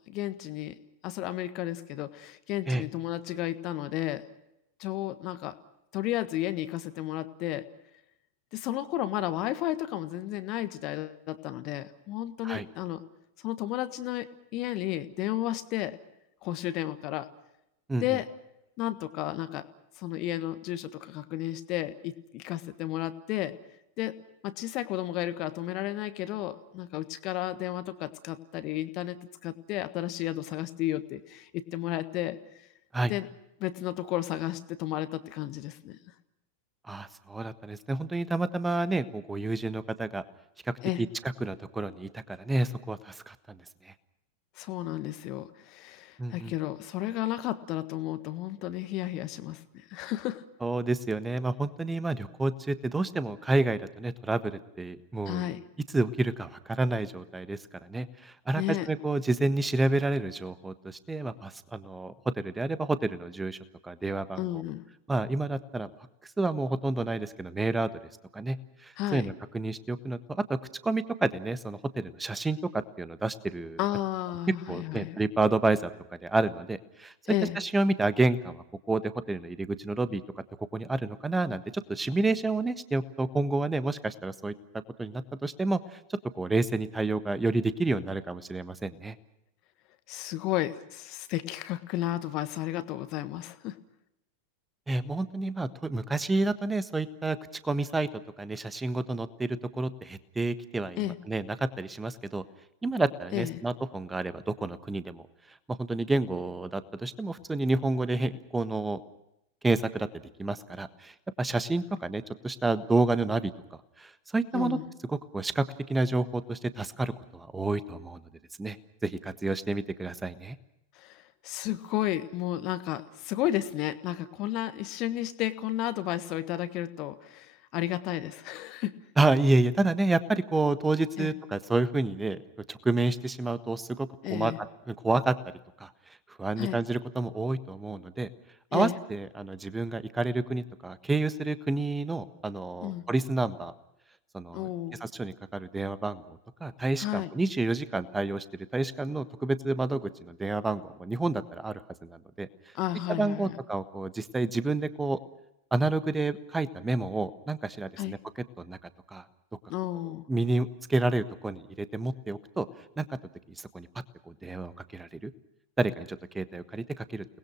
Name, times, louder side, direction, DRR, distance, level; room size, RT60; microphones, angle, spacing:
voice 1, 0.1-0.8 1.0-4.3 4.8-5.6 5.9-7.7 8.5-13.0 13.4-16.0 16.4-17.3 18.0-18.3 18.8-19.7 20.0-23.6 24.0-24.2 24.4-32.7 33.1-33.3 33.6-36.0 40.8-41.0 44.6-50.4 55.2-55.6 58.6-58.9 64.4-64.8 69.0-69.3 73.8-75.2 77.3-77.6 90.1-93.8 101.0-101.2 103.3-103.6 114.5-114.9 120.9-128.9 131.2-131.3 134.2-134.6 136.6-136.8 138.7-139.0 142.8-143.1 144.5-145.0 147.0-147.3 152.7-153.6 158.0-158.2 159.7-160.3, left 14 dB, 40° left, 12 dB, 1.4 m, -33 dB
voice 2, 36.9-40.2 40.6-40.7 41.0-41.1 41.4-43.6 43.8-43.9 46.2-46.5 50.6-55.5 55.9-63.6 63.8-64.6 65.1-65.9 66.4-67.9 68.3-68.6 68.8-70.6 70.8-73.8 74.7-77.1 77.5-80.2 80.6-84.5 85.0-89.1 94.9-97.4 97.6-98.1 98.4-102.4 102.8-105.2 105.7-109.0 109.6-110.1 110.4-113.5 114.0-114.8 115.1-118.2 118.6-118.8 119.0-120.6 129.2-132.4 132.7-134.5 134.9-135.4 135.8-135.9 136.4-138.3 138.7-143.7 144.3-144.7 145.0-148.4 148.7-152.5 153.2-155.2 155.7-158.2 158.6-158.8 159.1-159.2 160.3-162.7 163.0-163.1 163.6-163.9 164.3-165.3 165.8-167.2, right 2 dB, 10° right, 13 dB, 1.4 m, -29 dB
30.0 x 20.0 x 6.2 m, 0.84 s
figure-of-eight pair, 90°, 0 cm